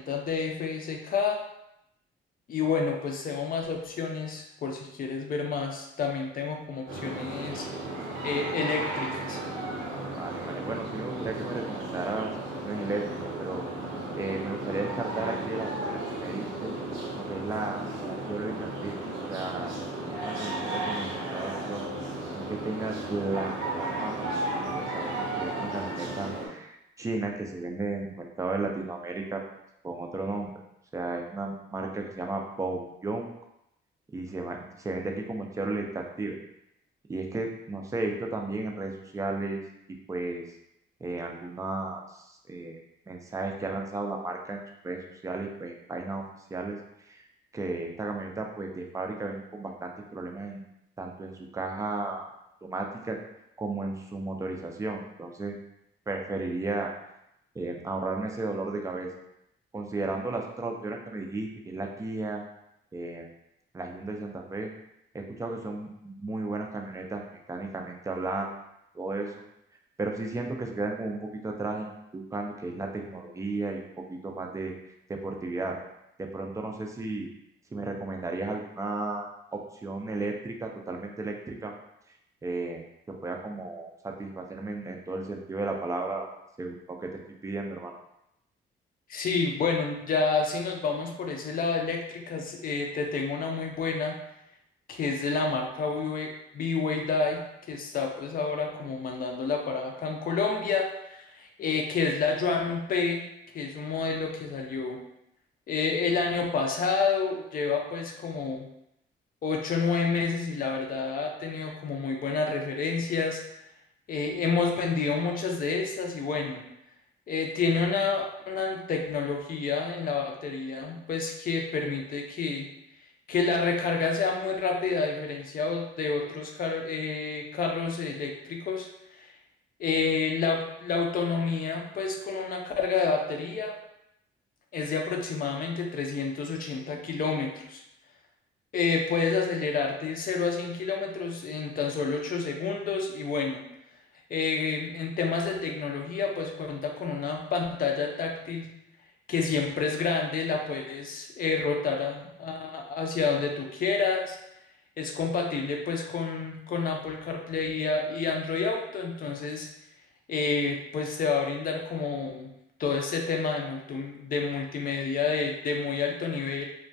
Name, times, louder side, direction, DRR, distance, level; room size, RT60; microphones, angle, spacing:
voice 1, 0.0-1.4 2.5-8.0 8.2-9.4 89.1-94.1 94.9-97.4 97.7-103.2 103.5-105.0 105.7-108.7 109.4-113.4 114.1-116.6 117.3-122.7 123.3-129.3 129.8-133.8 134.7-137.8 138.7-143.6 144.3-148.7 149.3-154.4 155.0-159.7 160.3-162.5 162.8-166.7, left 4 dB, 45° left, 2 dB, 0.5 m, -29 dB
sound 1, 6.9-26.5, right 1 dB, 80° right, 0.7 m, -34 dB
voice 2, 10.2-12.3 12.6-13.6 14.1-16.7 17.2-19.0 19.3-19.7 20.1-21.9 22.3-29.4 29.8-30.5 30.9-33.3 34.1-36.4 37.1-39.6 40.1-40.4 41.0-42.8 43.1-46.2 46.5-47.2 47.5-50.6 51.0-52.3 52.6-53.2 53.6-55.6 56.1-56.9 57.5-59.1 59.7-62.4 62.9-63.3 63.7-64.7 65.1-68.6 68.9-69.4 70.0-73.8 74.1-74.7 75.1-75.8 76.2-77.3 77.7-81.7 82.4-86.3 86.6-88.0, right 2 dB, 15° right, 2 dB, 0.4 m, -34 dB
2.2 x 2.2 x 2.5 m, 0.81 s
cardioid pair, 90°, 20 cm